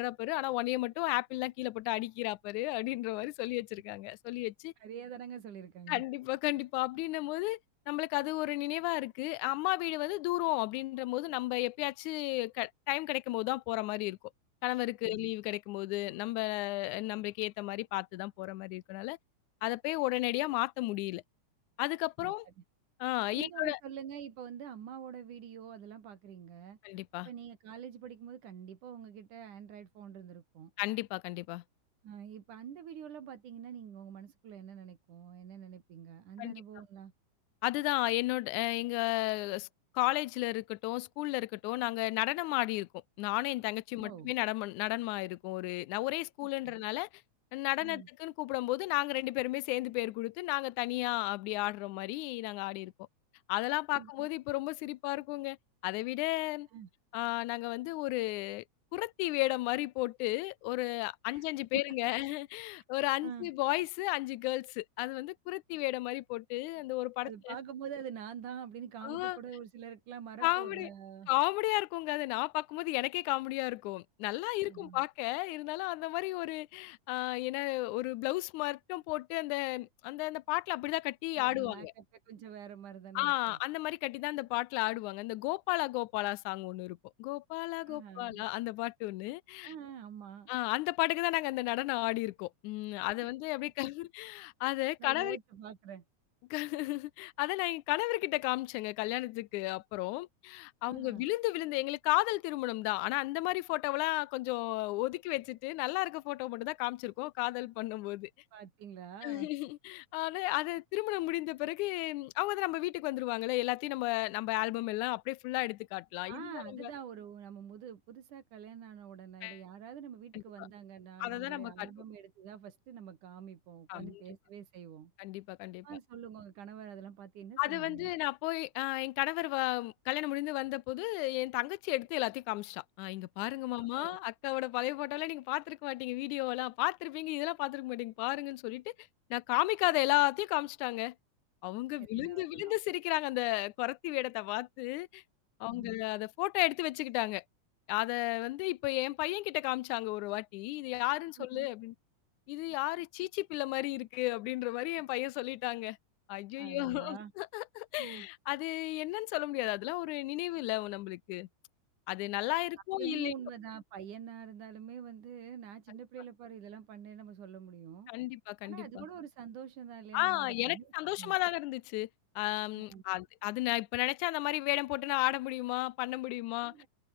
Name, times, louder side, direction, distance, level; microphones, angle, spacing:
voice 1, 0.0-4.7 5.9-7.6 7.9-14.2 14.6-19.2 19.6-21.2 21.8-22.5 23.0-23.8 26.8-27.3 30.8-31.6 36.4-36.5 37.6-39.7 39.9-42.9 43.2-47.1 47.5-52.9 53.5-55.6 55.8-56.7 57.1-58.6 58.9-67.5 69.0-69.4 70.4-70.9 71.3-81.9 83.2-89.7 90.5-95.4 96.5-108.3 109.2-116.9 119.4-119.6 120.3-120.7 121.2-121.9 123.9-124.2 125.2-125.9 127.6-138.8 139.3-141.1 141.6-145.2 145.6-147.4 147.9-152.0 152.5-156.0 156.3-161.5 162.1-163.3 168.1-169.1 170.1-172.1 172.4-176.7, left 20 dB, 80° left, 2.1 m, -33 dB
voice 2, 4.8-6.0 15.0-15.3 22.2-22.3 23.4-26.8 27.3-30.7 32.0-37.1 44.0-44.3 46.6-46.8 47.8-48.1 54.0-54.3 56.7-56.9 61.3-61.5 61.7-61.8 63.2-63.5 67.2-71.3 74.6-75.0 81.4-83.6 87.9-88.4 89.6-90.5 93.2-93.3 95.0-96.0 100.9-101.3 108.5-109.5 116.3-125.1 125.8-128.1 133.8-134.2 142.0-142.7 145.7-146.0 151.4-151.7 156.6-157.3 158.0-158.3 163.0-168.1 168.6-170.9 171.2-171.4 172.7-173.0 176.6-176.9, right 8 dB, 80° right, 3.7 m, -46 dB
omnidirectional pair, 3.5 m